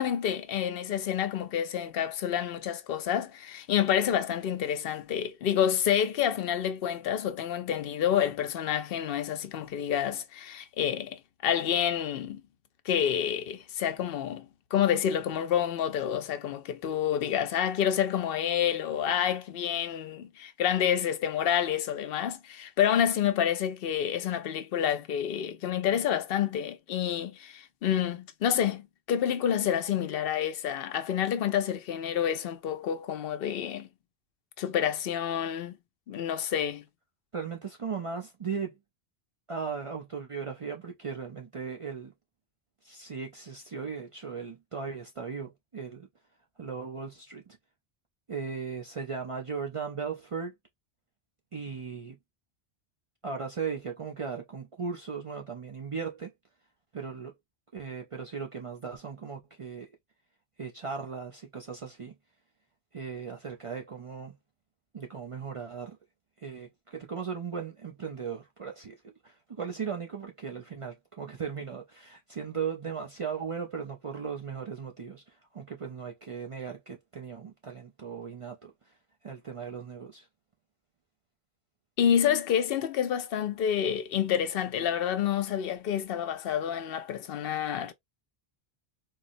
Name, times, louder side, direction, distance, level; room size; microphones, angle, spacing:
voice 1, 0.0-12.4 12.9-14.5 14.7-33.9 34.6-35.8 36.1-36.8 82.0-87.9, left 9 dB, 65° left, 0.7 m, -28 dB
voice 2, 37.3-38.8 39.5-42.1 42.8-46.1 46.6-47.6 48.3-50.6 51.5-52.2 53.2-56.3 56.9-57.3 57.7-59.9 60.6-62.1 62.9-64.4 64.9-66.0 66.4-78.7 79.2-80.3, right 6 dB, 45° right, 0.4 m, -37 dB
3.9 x 2.0 x 2.4 m
omnidirectional pair, 1.1 m